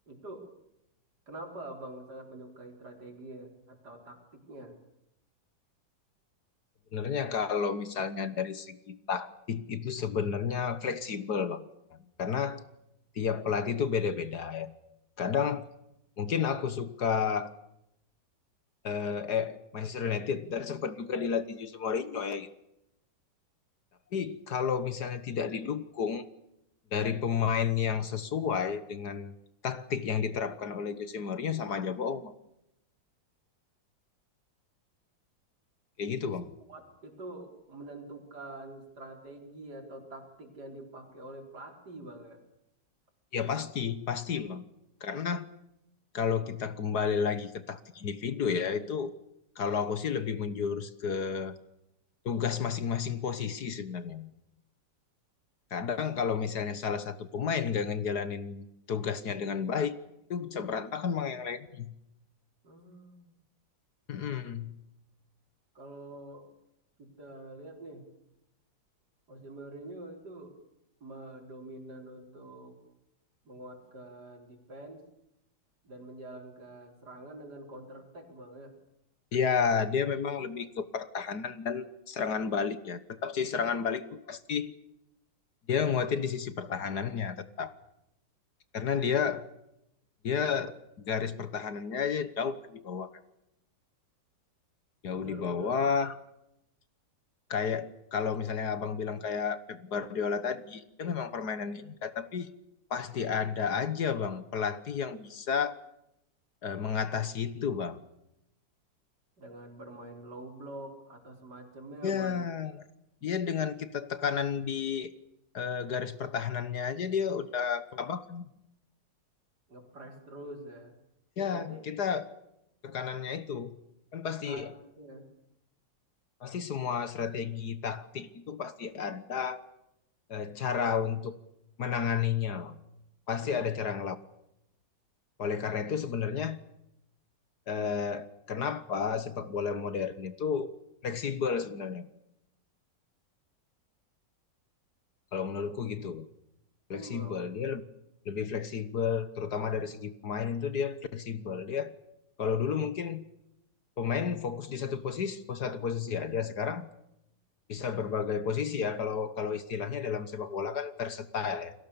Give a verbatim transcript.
Itu kenapa Abang sangat menyukai strateginya atau taktiknya? Sebenarnya kalau misalnya dari segi taktik itu sebenarnya fleksibel, Bang. Karena tiap pelatih itu beda-beda ya. Kadang mungkin aku suka eh, eh Manchester United dan sempat juga dilatih Jose Mourinho ya gitu. Tapi kalau misalnya tidak didukung dari pemain yang sesuai dengan taktik yang diterapkan oleh Jose Mourinho, sama aja bohong. Kayak gitu, Bang. Kuat itu menentukan strategi atau taktik yang dipakai oleh pelatih, Bang ya. Ya pasti, pasti Bang. Karena kalau kita kembali lagi ke taktik individu ya, itu kalau aku sih lebih menjurus ke tugas masing-masing posisi sebenarnya. Kadang kalau misalnya salah satu pemain nggak ngejalanin tugasnya dengan baik, itu bisa berantakan Bang yang lain. Hmm. Mm-mm. Kalau kita lihat nih, Jose Mourinho itu dominan untuk menguatkan defense dan menjalankan serangan dengan counter attack, Bang ya. Ya, dia memang lebih ke pertahanan dan serangan balik ya. Tetap sih serangan balik itu pasti dia nguatin di sisi pertahanannya tetap. Karena dia dia garis pertahanannya aja jauh di bawah kan. Jauh di bawah. Kayak kalau misalnya Abang bilang kayak Pep Guardiola tadi, dia memang permainan indah, tapi pasti ada aja Bang pelatih yang bisa eh, mengatasi itu Bang. Dengan bermain low block atau semacamnya. Ya, dia dengan kita tekanan di eh, garis pertahanannya aja dia udah kelabakan. Ngepress terus ya. Ya, kita tekanannya itu kan pasti ya. Pasti semua strategi taktik itu pasti ada eh, cara untuk menanganinya. Pasti ada cara ngelap. Oleh karena itu sebenarnya eh, kenapa sepak bola modern itu fleksibel sebenarnya. Kalau menurutku gitu, fleksibel. Dia lebih fleksibel, terutama dari segi pemain itu dia fleksibel. Dia kalau dulu mungkin pemain fokus di satu posisi, satu posisi aja. Sekarang bisa berbagai posisi ya. Kalau kalau istilahnya dalam sepak bola kan versatile ya.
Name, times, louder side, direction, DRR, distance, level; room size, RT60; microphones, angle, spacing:
voice 1, 0.1-0.4 1.3-4.7 36.1-36.4 36.7-42.4 62.6-63.3 65.7-66.5 67.0-68.1 69.3-70.5 71.0-72.8 73.4-75.0 75.8-78.7 83.4-83.6 95.1-95.7 109.4-112.4 119.7-121.0 121.5-121.8 124.4-125.3 133.4-133.7 146.9-147.4, right 1 dB, 60° right, 3 dB, 4.9 m, -46 dB
voice 2, 6.9-11.7 11.9-12.6 13.2-14.7 15.2-15.7 16.2-17.5 18.8-22.5 24.1-26.3 26.9-29.3 29.6-32.3 36.0-36.4 43.3-44.6 45.0-45.5 46.1-49.1 49.6-51.6 52.3-54.3 55.7-60.0 60.3-62.0 64.1-64.8 79.3-84.7 85.7-87.7 88.7-89.5 90.2-93.1 95.0-96.2 97.5-102.5 102.9-105.7 106.6-108.0 112.0-112.8 113.2-115.1 115.5-118.5 121.4-122.3 122.8-123.8 124.1-124.7 126.4-129.6 130.3-131.4 131.8-132.8 133.3-134.2 135.4-136.6 137.7-140.7 141.0-142.1 145.3-146.3 146.9-147.8 148.3-151.9 152.4-153.3 154.0-156.9 157.7-161.7, left 6 dB, 60° left, 13 dB, 1.8 m, -32 dB
30.0 x 22.0 x 7.0 m, 0.83 s
omnidirectional pair, 2.0 m